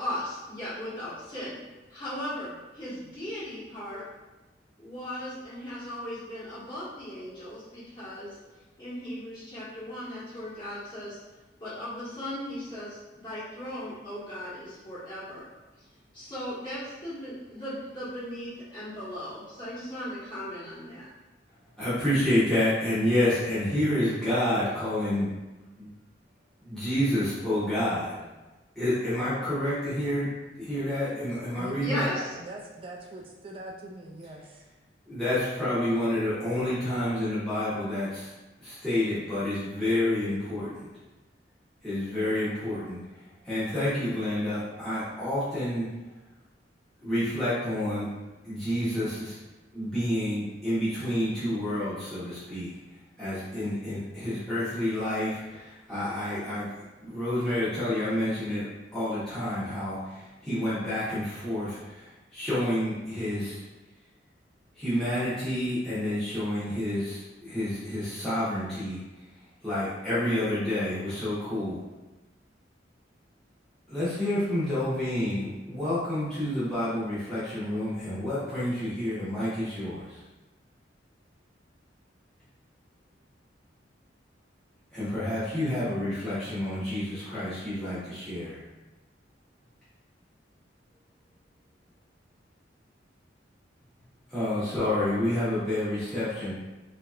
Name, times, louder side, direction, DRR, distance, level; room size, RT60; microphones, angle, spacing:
voice 1, 0.0-1.5 1.9-4.0 4.8-8.4 8.8-11.2 11.6-15.5 16.1-21.1 31.8-32.3, left 1 dB, 25° left, -11 dB, 1.4 m, -37 dB
voice 2, 21.8-25.3 25.8-25.9 26.6-28.1 28.7-30.3 30.5-32.1 35.1-38.3 38.6-40.9 41.8-45.9 47.0-48.1 48.4-49.4 49.7-52.7 53.2-56.7 57.0-58.7 58.9-63.6 64.7-69.0 69.6-71.8 73.9-80.2 84.9-88.6 94.3-96.6, left 1 dB, 5° left, -14 dB, 1.0 m, -29 dB
voice 3, 31.6-34.6, right 2 dB, 30° right, 0 dB, 0.3 m, -41 dB
3.2 x 2.9 x 2.4 m, 1.1 s
head